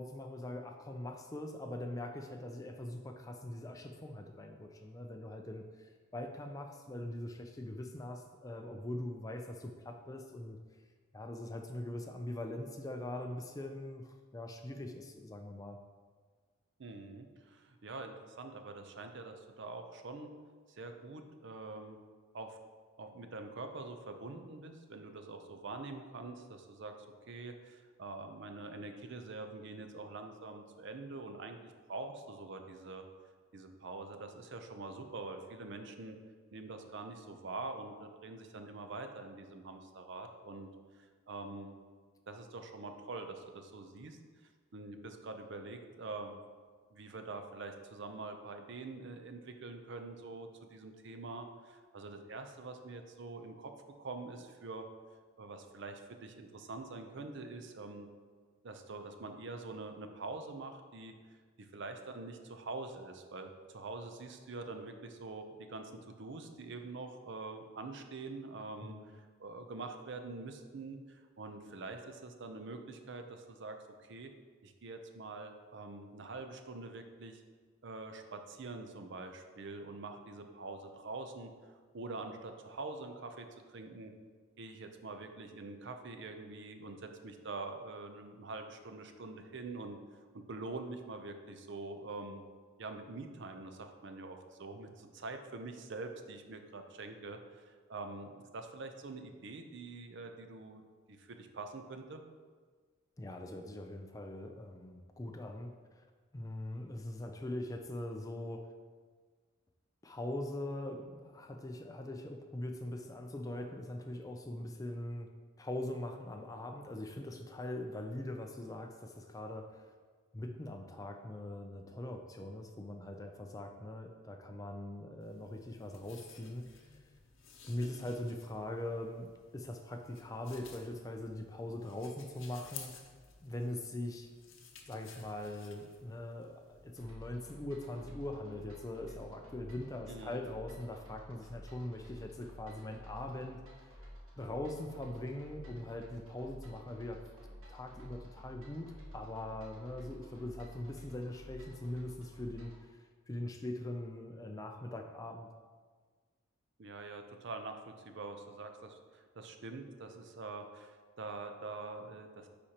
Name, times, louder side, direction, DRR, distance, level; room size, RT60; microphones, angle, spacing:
voice 1, 0.0-10.6 11.1-15.8 68.8-69.1 103.2-106.1 106.3-108.7 110.0-115.3 115.6-119.9 120.3-127.0 127.6-133.1 133.4-134.3 134.9-143.9 144.4-147.2 147.7-155.5, left 1 dB, 15° left, 4 dB, 0.4 m, -42 dB
voice 2, 16.8-20.3 20.7-22.0 22.3-22.6 23.0-26.9 27.3-33.0 33.5-36.2 36.5-40.7 41.0-41.7 42.3-44.2 44.7-46.4 46.9-53.7 54.0-54.9 55.4-58.1 58.6-61.1 61.6-74.3 74.6-77.4 77.8-84.1 84.6-90.0 90.3-92.4 92.8-100.8 101.1-102.2 140.1-140.4 156.8-162.5, right 3 dB, 60° right, 6 dB, 0.6 m, -45 dB
sound 1, 125.2-137.0, left 6 dB, 65° left, 0.7 m, -55 dB
sound 2, 137.0-152.8, equal, 90° right, 1.5 m, -52 dB
9.7 x 4.3 x 2.9 m, 1.5 s
head